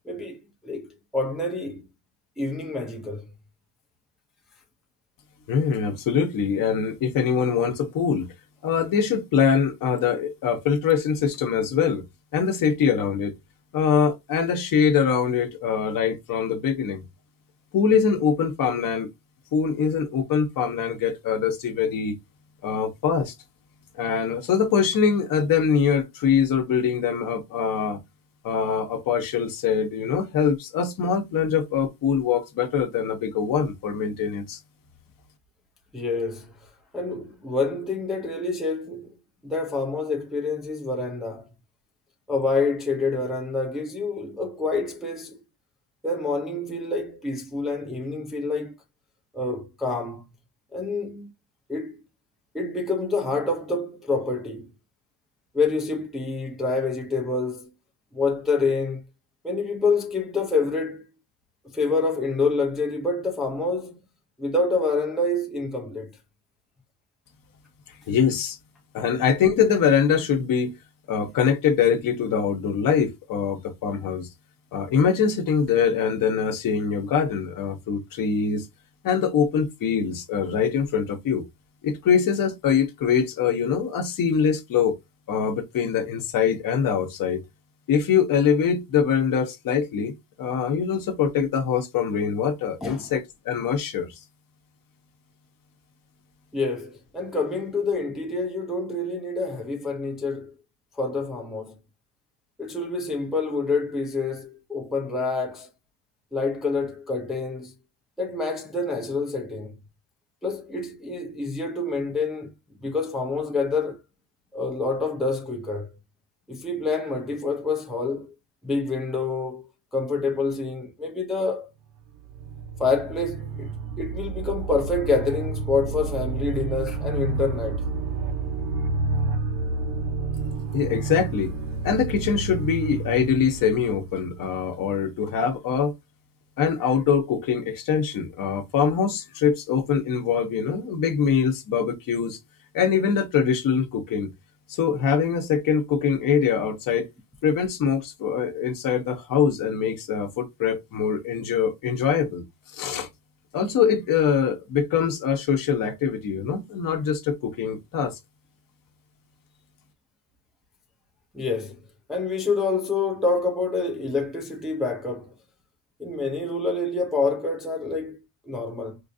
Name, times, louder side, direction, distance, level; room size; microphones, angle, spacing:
voice 1, 0.1-0.4 0.6-1.8 2.4-3.3 35.9-36.6 36.9-39.1 39.4-41.5 42.3-45.4 46.0-48.7 49.3-50.2 50.7-51.3 51.7-52.0 52.5-54.7 55.5-57.7 58.1-59.0 59.4-61.1 61.7-64.0 64.4-66.2 92.8-93.1 96.5-100.5 101.0-101.8 102.6-105.7 106.3-107.7 108.2-109.8 110.4-112.5 112.8-114.0 114.5-115.9 116.5-118.3 118.6-119.7 119.9-121.7 122.8-127.8 161.3-161.8 162.1-165.3 166.0-169.0, left 3 dB, ahead, 0.5 m, -27 dB
voice 2, 5.5-8.3 8.6-12.0 12.3-13.4 13.7-17.0 17.7-19.1 19.5-22.1 22.6-23.3 23.9-28.0 28.4-34.6 68.1-68.6 68.9-70.8 71.1-74.3 74.7-78.7 79.0-81.4 81.8-85.0 85.3-87.4 87.9-94.1 130.7-131.5 131.8-135.9 136.6-142.4 142.7-144.3 144.7-147.1 147.4-152.4 152.7-153.1 153.5-158.2, left 7 dB, 45° left, 0.8 m, -23 dB
sound 1, 122.0-134.8, right 3 dB, 75° right, 1.0 m, -30 dB
4.5 x 2.5 x 2.5 m
cardioid pair, 165°, 49 cm